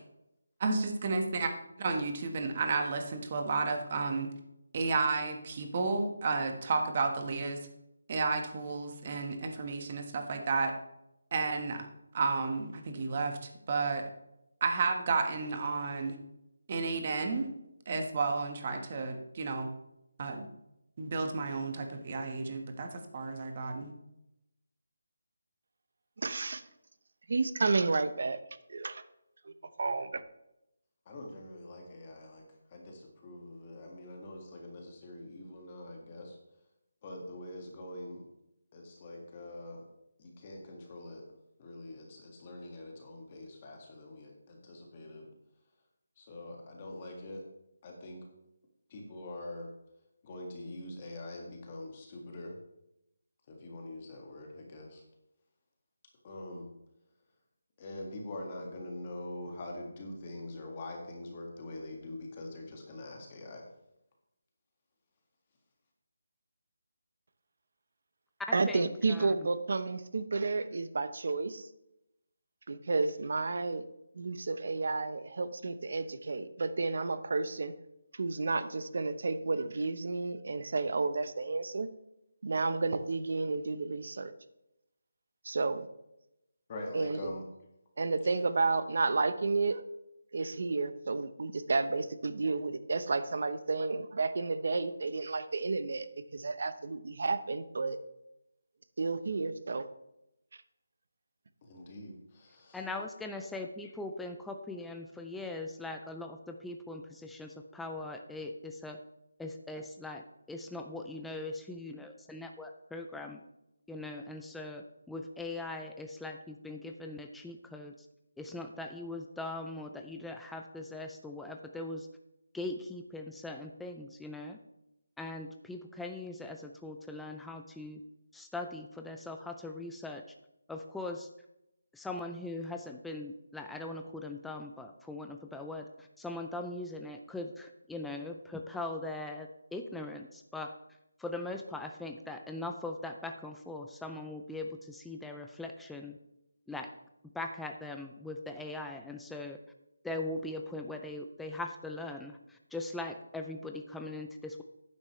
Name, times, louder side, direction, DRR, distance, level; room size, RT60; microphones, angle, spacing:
voice 1, 0.6-1.5 1.8-4.3 4.7-7.6 8.1-10.7 11.3-11.8 12.1-14.0 14.6-16.2 16.7-17.5 17.9-19.7 20.2-20.5 21.0-23.9, right 4 dB, 30° right, 5 dB, 1.3 m, -32 dB
voice 2, 26.2-26.6 27.3-28.4 28.7-29.0 29.4-29.5 29.8-30.2 68.5-71.7 72.7-73.8 74.1-77.7 78.1-81.9 82.4-84.3 85.4-85.9 86.9-87.2 88.0-89.8 90.3-96.1 96.3-98.0 99.0-99.9, right 3 dB, 50° right, 12 dB, 0.8 m, -31 dB
voice 3, 31.1-32.4 32.7-36.4 37.0-38.2 38.7-39.8 40.2-41.2 41.6-45.3 46.2-47.4 47.8-48.2 48.9-49.7 50.2-52.6 53.5-55.0 56.2-56.7 57.8-63.6 86.7-87.4 91.0-91.1 101.6-102.8 103.8-103.9, left 1 dB, 25° left, 0 dB, 1.8 m, -44 dB
voice 4, 68.5-69.4 102.7-109.0 109.4-113.4 113.9-117.9 118.4-122.1 122.5-124.6 125.2-128.0 128.3-130.2 130.7-131.3 131.9-140.7 141.2-146.2 146.7-146.9 147.3-149.6 150.0-154.6, left 2 dB, ahead, 3 dB, 0.4 m, -41 dB
12.0 x 9.8 x 3.1 m, 0.86 s
figure-of-eight pair, 175°, 0 cm